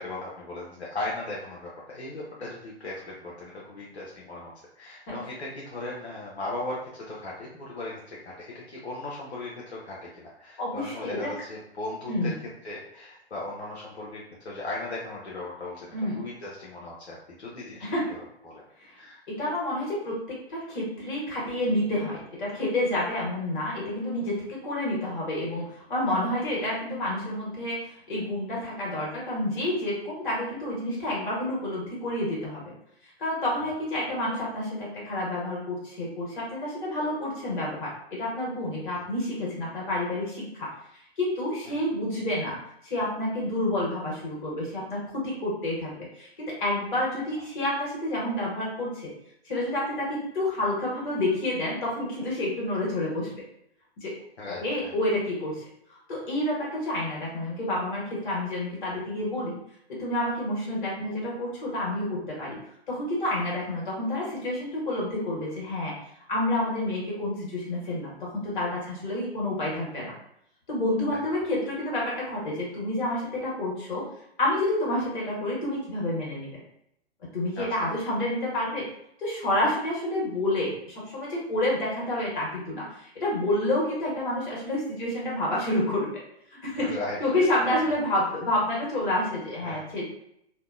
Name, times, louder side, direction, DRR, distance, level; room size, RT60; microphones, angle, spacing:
voice 1, 0.0-12.3 12.6-15.9 16.2-18.6 18.9-19.2 38.9-39.0 41.7-41.8 54.4-54.9 71.1-71.2 77.6-77.9 86.8-87.9 89.6-89.8, left 2 dB, 75° left, -5 dB, 0.6 m, -37 dB
voice 2, 10.6-11.3 12.1-12.3 15.9-16.2 17.8-18.0 18.8-19.0 19.3-32.7 33.2-40.7 41.2-42.6 42.8-49.1 49.4-53.3 54.0-54.1 54.6-55.6 56.1-59.6 59.9-62.6 62.9-65.9 66.3-70.1 70.7-74.0 74.4-76.5 77.3-78.8 79.2-80.7 81.0-86.1 86.6-86.9 87.2-90.0, left 1 dB, 50° left, -5 dB, 1.3 m, -29 dB
2.7 x 2.1 x 2.3 m, 0.76 s
figure-of-eight pair, 120°, 32 cm